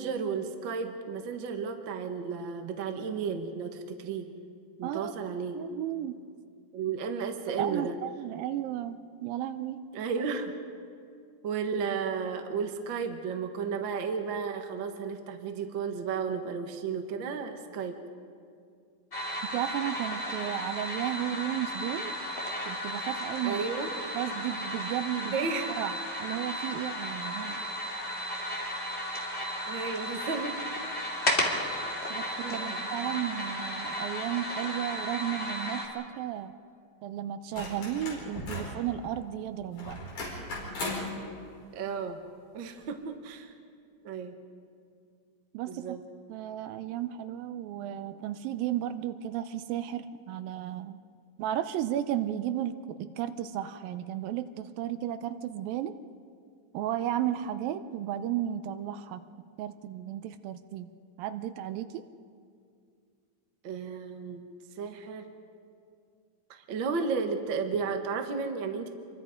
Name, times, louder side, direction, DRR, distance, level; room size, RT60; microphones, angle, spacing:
voice 1, 0.0-4.3 4.8-5.6 6.7-7.9 9.9-10.5 11.4-18.0 23.4-23.9 25.3-25.8 29.7-30.6 32.4-32.9 41.7-42.2 42.5-43.5 44.0-44.4 45.7-46.0 63.6-64.4 64.7-65.3 66.5-68.9, right 5 dB, 60° right, 5 dB, 1.2 m, -33 dB
voice 2, 5.5-6.1 7.6-9.9 19.5-22.1 22.7-23.6 24.1-25.4 25.7-27.6 32.1-32.6 32.9-36.5 37.0-40.0 45.5-45.8 46.3-51.0 51.4-56.0 56.7-59.3 59.6-60.9 61.2-62.0, right 11 dB, 80° right, 11 dB, 2.4 m, -34 dB
sound 1, 19.1-35.9, equal, 20° left, 2.5 m, -34 dB
sound 2, 37.5-38.8 39.8-41.2 42.8-42.9, left 2 dB, 70° left, 6.4 m, -36 dB
27.0 x 22.5 x 5.1 m, 2.3 s
omnidirectional pair, 4.2 m